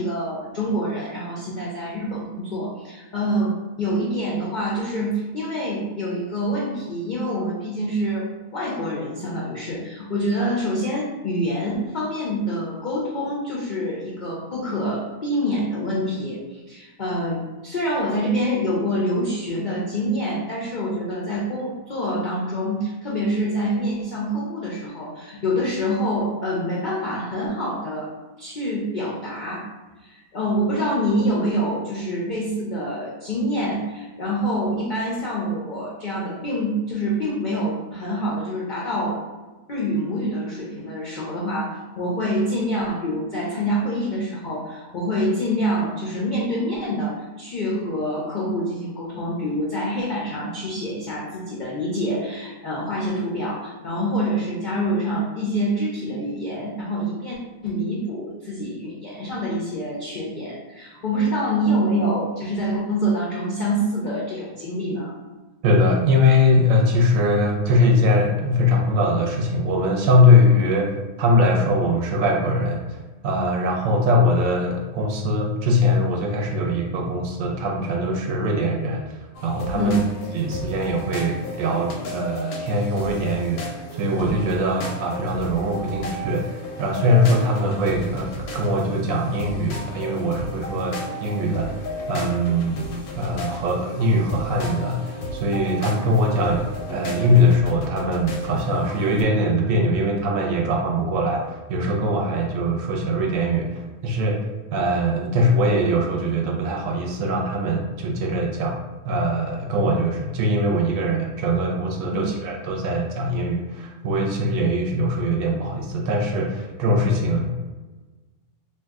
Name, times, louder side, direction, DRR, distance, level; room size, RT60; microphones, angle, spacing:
voice 1, 0.0-8.3 8.5-28.1 28.4-29.7 30.0-39.2 39.7-65.1 79.7-80.1 112.1-112.3, equal, 70° left, -5 dB, 0.4 m, -26 dB
voice 2, 65.6-73.0 73.2-80.0 80.3-92.9 93.2-101.4 101.7-104.4 104.7-117.5, left 1 dB, 70° right, 0 dB, 0.9 m, -21 dB
sound 1, 79.3-99.2, left 1 dB, 85° left, 1.1 m, -34 dB
2.7 x 2.2 x 3.5 m, 1.2 s
omnidirectional pair, 1.5 m